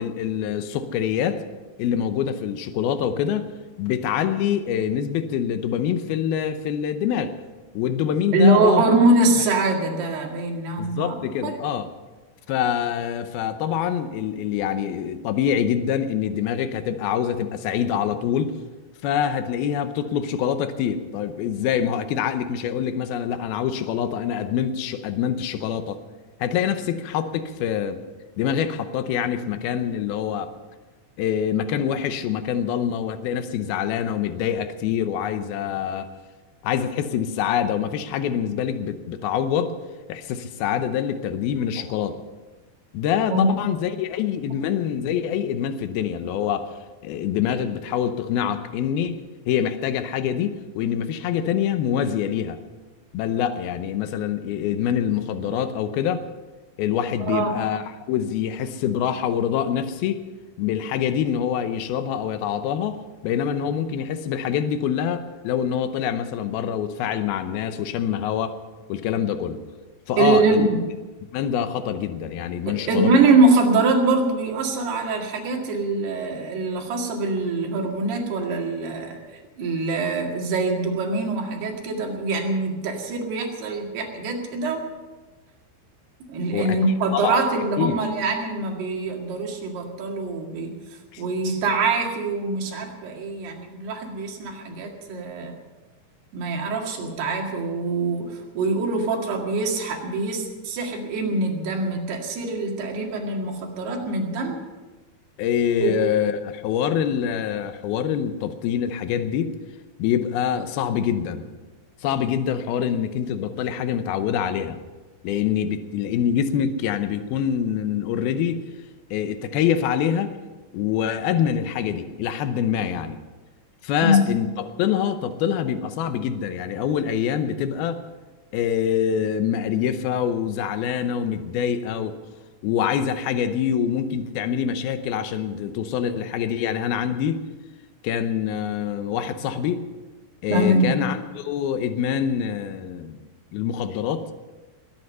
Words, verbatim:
السكريات اللي موجوده في الشوكولاته وكده بتعلي نسبه الدوبامين في في الدماغ، والدوبامين ده اللي هو هرمون السعاده ده بيننا بالظبط كده. اه ف... فطبعا ال... يعني طبيعي جدا ان دماغك هتبقى عاوزه تبقى سعيده على طول، فهتلاقيها بتطلب شوكولاته كتير. طيب ازاي؟ ما هو اكيد عقلك مش هيقول لك مثلا لا انا عاوز شوكولاته، انا ادمنت الش... ادمنت الشوكولاته. هتلاقي نفسك حاطك في دماغك حطاك يعني في مكان اللي هو مكان وحش ومكان ضلمه، وهتلاقي نفسك زعلانه ومتضايقه كتير وعايزه عايزه تحسي بالسعاده، ومفيش حاجه بالنسبه لك بتعوض احساس السعاده ده اللي بتاخديه من الشوكولاته. ده طبعا زي اي ادمان، زي اي ادمان في الدنيا، اللي هو دماغك بتحاول تقنعك ان هي محتاجه الحاجه دي وان مفيش حاجه تانية موازيه ليها. بل لا، يعني مثلا ادمان المخدرات او كده الواحد بيبقى عاوز يحس براحه ورضاء نفسي بالحاجه دي ان هو يشربها او يتعاطاها، بينما ان هو ممكن يحس بالحاجات دي كلها لو ان هو طلع مثلا بره وتفاعل مع الناس وشم هوا والكلام ده كله. فاه الادمان ده خطر جدا، يعني ادمان الشوكولاته. ادمان المخدرات برضو بيأثر على الحاجات الخاصه بالهرمونات ولا ال ال زي الدوبامين وحاجات كده، يعني التأثير بيحصل في حاجات كده. المخدرات اللي هم يعني ما بيقدروش يبطلوا ويتعافي ومش عارفه ايه، يعني الواحد بيسمع حاجات ما يعرفش وتعافي ويقولوا فتره بيسحب بيسحب ايه من الدم، تأثير تقريبا المخدرات من الدم. إيه حوار حوار التبطيل الحاجات دي بيبقى صعب جدا، صعب جدا حوار انك انت تبطلي حاجه متعوده عليها، لان بت... لان جسمك يعني بيكون اوريدي اتكيف عليها وادمن الحاجه دي الى حد ما يعني. فتبطلها تبطلها بيبقى صعب جدا، يعني اول ايام بتبقى مقريفه وزعلانه ومتضايقه و... وعايزه الحاجه دي، وممكن تعملي مشاكل عشان توصلي للحاجه دي. يعني انا عندي كان واحد صاحبي كان عنده ادمان للمخدرات،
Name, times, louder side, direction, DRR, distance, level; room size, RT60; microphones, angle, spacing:
voice 1, 0.0-1.4 1.8-3.5 3.8-7.4 7.7-8.8 10.8-11.9 12.5-18.5 19.0-26.0 26.4-28.0 28.4-30.5 31.2-36.1 36.6-39.7 40.1-42.2 42.9-46.8 47.0-49.2 49.5-52.6 53.1-56.3 56.8-60.2 60.6-68.6 68.9-69.6 70.1-70.7 71.3-73.1 86.5-86.8 87.1-87.4 87.8-88.0 91.1-91.2 105.4-109.5 110.0-111.4 112.0-114.8 115.2-118.6 119.1-120.3 120.7-123.2 123.8-128.0 128.5-132.2 132.6-137.4 138.0-139.8 140.4-143.2 143.5-144.2, left 9 dB, 80° left, 10 dB, 2.2 m, -25 dB
voice 2, 8.3-11.2 11.4-11.5 43.3-43.5 57.3-57.5 70.2-70.9 72.7-84.8 86.3-90.8 91.2-95.5 96.3-104.6 105.8-105.9 124.0-124.2 140.5-140.9, right 2 dB, 65° right, 1 dB, 3.8 m, -23 dB
20.5 x 9.8 x 6.8 m, 1.2 s
omnidirectional pair, 5.5 m